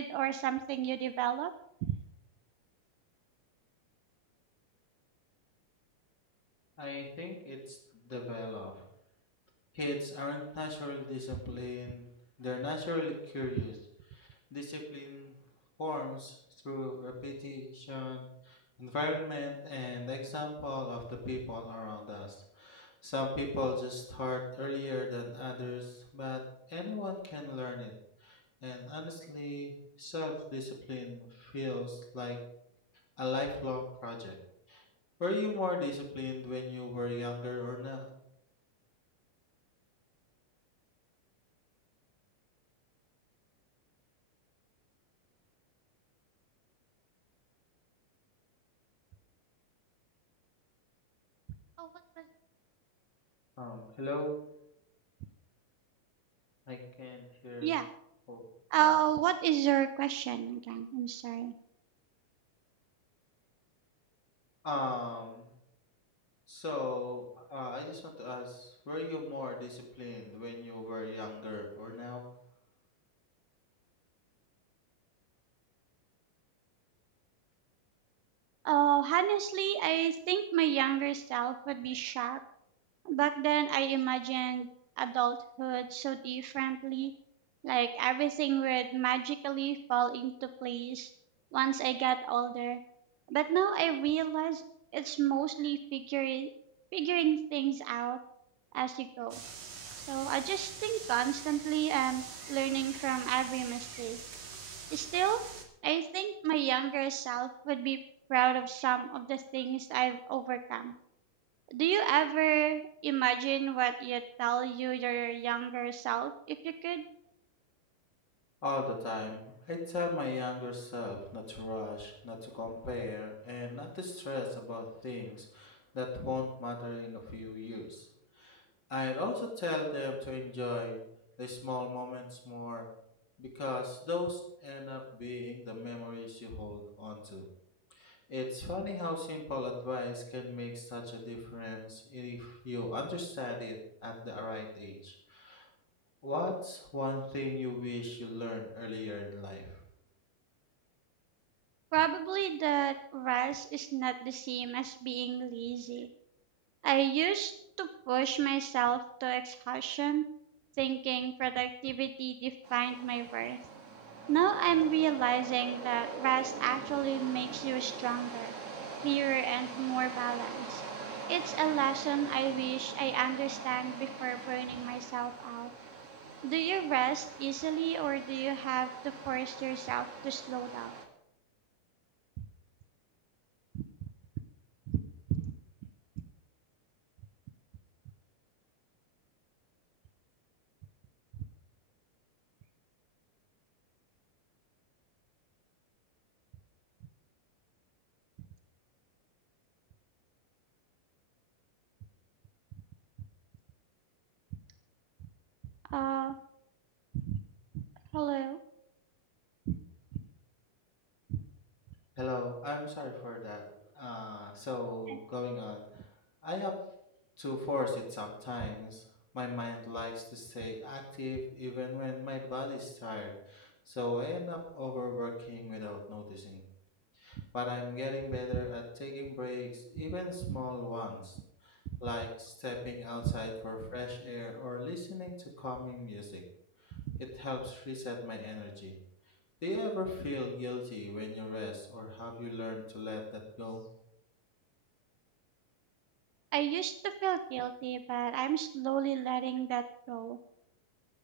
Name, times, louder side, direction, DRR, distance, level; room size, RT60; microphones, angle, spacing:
voice 1, 0.0-1.5 1.8-2.0 51.8-51.9 57.6-57.9 58.7-61.5 78.7-82.4 83.1-84.7 85.0-87.1 87.6-91.1 91.5-92.8 93.3-94.6 94.9-96.5 96.9-98.2 98.7-99.4 100.0-104.2 104.9-105.4 105.8-108.0 108.3-110.9 111.7-117.0 151.9-156.1 156.8-157.5 157.8-160.2 160.8-163.6 164.3-168.5 169.0-170.8 171.3-175.7 176.4-178.9 179.3-180.9 184.9-185.0 185.3-185.5 205.9-206.4 207.2-207.4 207.8-207.9 208.1-208.6 209.7-209.8 211.3-211.4 215.1-215.2 230.5-230.6 233.2-233.3 237.1-237.2 246.5-250.4, right 12 dB, 85° right, 11 dB, 2.4 m, -31 dB
voice 2, 6.8-8.9 9.7-12.0 12.4-13.8 14.1-15.4 15.8-26.4 26.7-27.9 28.2-32.4 33.2-34.3 34.7-34.8 35.2-38.2 53.6-54.4 56.7-57.7 58.3-58.4 58.8-58.9 64.6-65.5 66.5-72.3 118.6-128.1 128.3-128.6 128.9-131.0 131.4-132.9 133.4-137.5 137.9-145.7 146.2-149.8 212.2-213.6 213.9-216.1 216.4-216.7 217.4-219.0 219.3-226.6 227.1-231.4 231.6-236.4 236.8-237.0 237.3-239.0 239.3-239.4 239.6-243.2 243.6-243.9, left 2 dB, 35° left, 2 dB, 2.9 m, -38 dB
sound 1, 99.3-105.7, right 5 dB, 70° right, 3.6 m, -45 dB
sound 2, 162.6-181.0, right 4 dB, 50° right, 2.9 m, -43 dB
15.5 x 12.0 x 5.1 m, 0.77 s
omnidirectional pair, 3.7 m